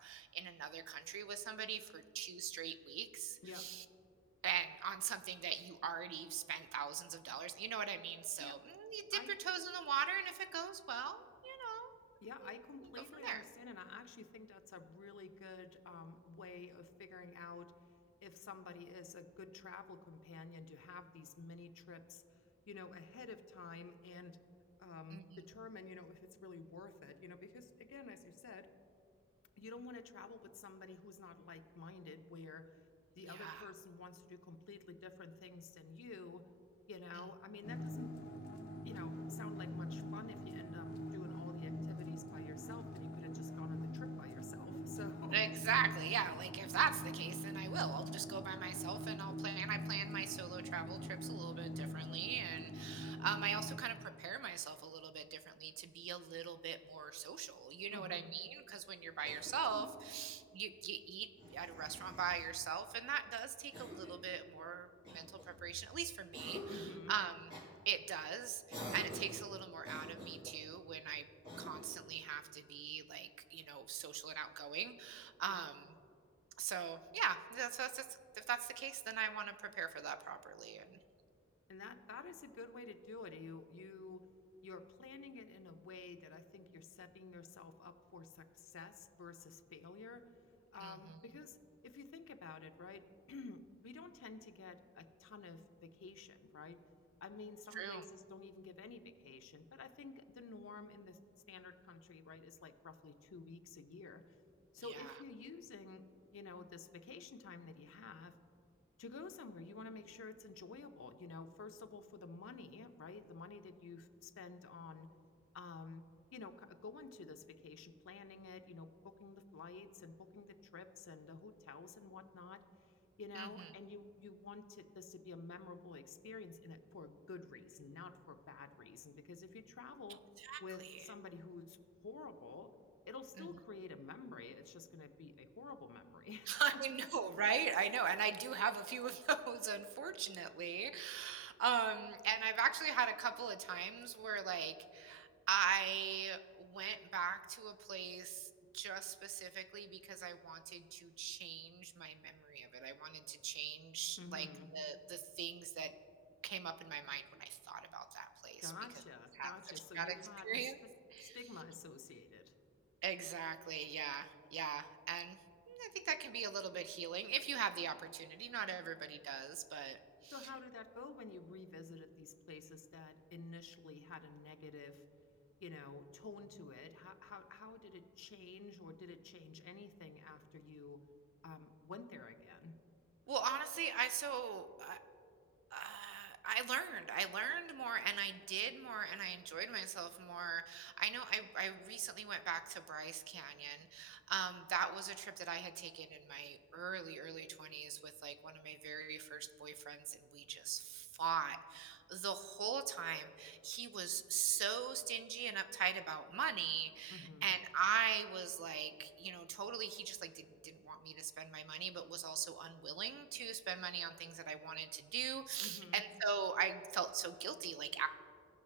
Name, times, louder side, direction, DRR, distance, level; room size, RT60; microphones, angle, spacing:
voice 1, 0.0-3.8 4.4-9.2 9.4-11.9 12.4-12.5 13.2-13.4 25.1-25.4 33.2-33.7 37.1-37.3 45.3-67.5 67.9-71.3 71.6-75.9 76.6-78.1 78.4-81.0 90.8-91.2 97.8-98.0 104.9-105.1 123.3-123.7 130.4-130.6 133.4-133.5 136.5-148.5 148.7-154.5 154.7-155.9 156.4-158.7 159.4-159.5 159.9-160.2 160.4-160.8 161.1-161.4 163.0-165.4 165.7-170.3 183.3-185.0 185.7-218.1, right 8 dB, 75° right, 12 dB, 0.3 m, -40 dB
voice 2, 12.2-17.7 18.2-22.2 22.7-24.4 24.8-28.7 29.6-32.6 33.2-36.4 36.9-38.1 38.8-45.4 57.9-58.3 66.7-67.1 75.4-75.6 81.7-84.2 84.6-90.2 90.7-91.6 91.8-96.8 97.2-101.2 101.5-104.3 104.7-106.0 106.3-108.3 109.0-115.1 115.5-116.0 116.3-122.6 123.2-130.2 130.6-131.8 132.0-132.7 133.1-136.8 154.2-154.7 158.6-160.7 161.2-162.5 170.3-175.0 175.6-181.0 181.4-182.7 207.1-207.5 215.6-216.0, left 4 dB, 80° left, 9 dB, 0.5 m, -52 dB
sound 1, 37.6-53.7, left 1 dB, 50° left, 0.8 m, -45 dB
Cough, 59.2-60.0 61.3-62.5 63.7-64.2 65.0-65.9 66.3-67.0 67.5-67.7 68.7-69.4 69.8-70.6 71.4-72.0, equal, 25° right, 1.5 m, -49 dB
16.0 x 5.7 x 3.2 m, 2.4 s
head